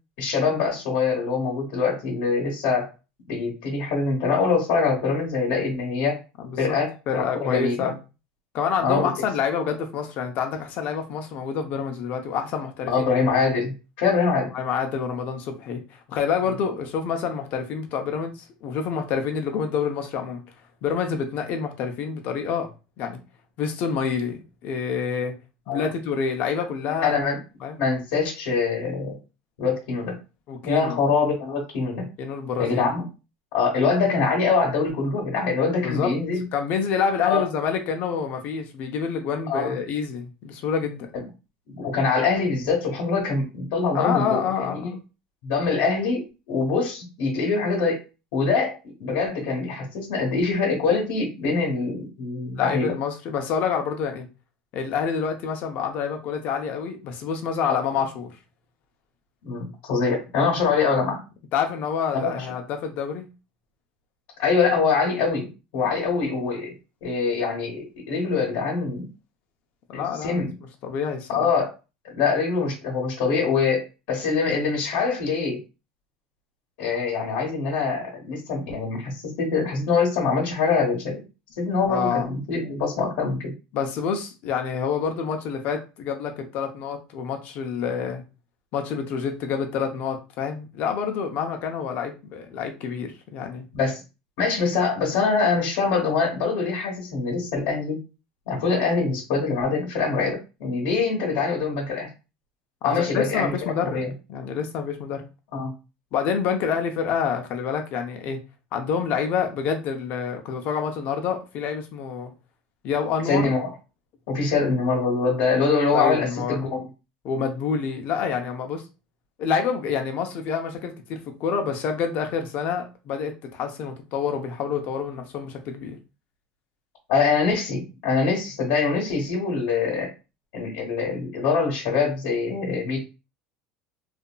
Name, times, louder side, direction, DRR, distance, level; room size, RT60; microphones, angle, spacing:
voice 1, 0.2-2.9 3.3-6.2 6.6-7.9 8.8-9.1 12.9-14.5 25.7-25.9 27.0-27.4 27.8-29.2 29.6-30.2 30.6-32.1 32.6-33.1 33.5-36.4 37.2-37.5 39.5-39.7 41.1-41.2 41.7-44.4 44.7-44.9 45.4-48.0 48.3-52.9 57.7-57.8 59.4-61.2 62.1-62.5 64.4-66.7 67.0-69.1 69.9-70.5 71.3-71.7 72.1-75.6 76.8-81.2 81.6-83.5 93.7-94.0 94.4-98.0 98.5-102.1 102.8-103.6 103.8-104.1 105.5-105.7 113.2-113.7 114.3-116.9 127.1-130.1 130.5-133.0, left 4 dB, 75° left, -2 dB, 1.0 m, -24 dB
voice 2, 6.4-6.8 7.1-8.0 8.5-13.1 14.5-15.8 16.1-20.4 20.8-22.7 23.0-23.2 23.6-25.3 25.7-27.2 27.6-27.8 30.5-31.0 32.2-32.9 35.8-36.1 36.5-41.1 43.9-45.0 52.6-54.3 54.7-58.3 60.9-61.0 61.5-63.3 69.9-70.4 70.8-71.5 81.9-82.3 83.7-88.2 88.7-93.6 102.8-105.3 106.1-108.4 108.7-112.3 112.8-113.5 115.9-116.6 117.2-118.8 119.4-126.0, left 6 dB, 55° left, 5 dB, 0.6 m, -27 dB
2.7 x 2.5 x 2.3 m, 0.30 s
supercardioid pair, 120°, 3 cm